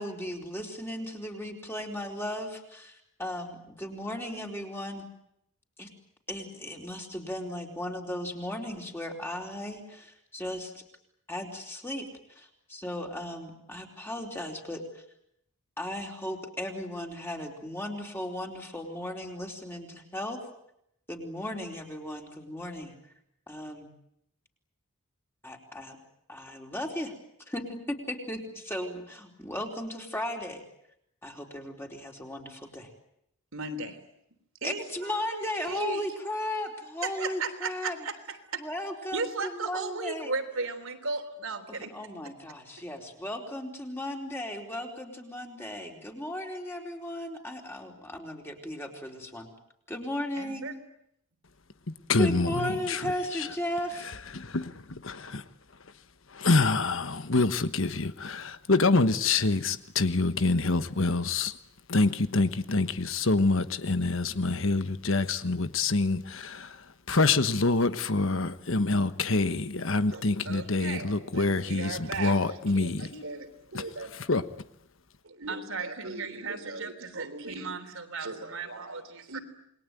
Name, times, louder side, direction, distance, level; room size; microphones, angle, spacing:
voice 1, 0.0-5.0 5.8-5.9 6.3-10.8 11.3-15.0 15.8-20.4 21.1-23.0 23.5-23.9 25.4-26.0 26.3-27.1 27.5-30.6 31.2-32.9 34.6-38.0 38.6-40.3 41.7-49.5 49.9-50.7 52.2-54.1, left 1 dB, 10° left, 4.1 m, -36 dB
voice 2, 33.5-34.0 34.6-36.0 37.0-38.6 39.1-41.9 50.4-50.7 70.1-74.1 75.2-79.4, right 4 dB, 65° right, 3.6 m, -36 dB
voice 3, 51.9-53.1 53.3-53.5 54.0-55.4 56.3-61.6 61.9-73.2 73.7-73.8 74.1-74.4, left 3 dB, 60° left, 1.2 m, -26 dB
28.5 x 22.0 x 9.2 m
head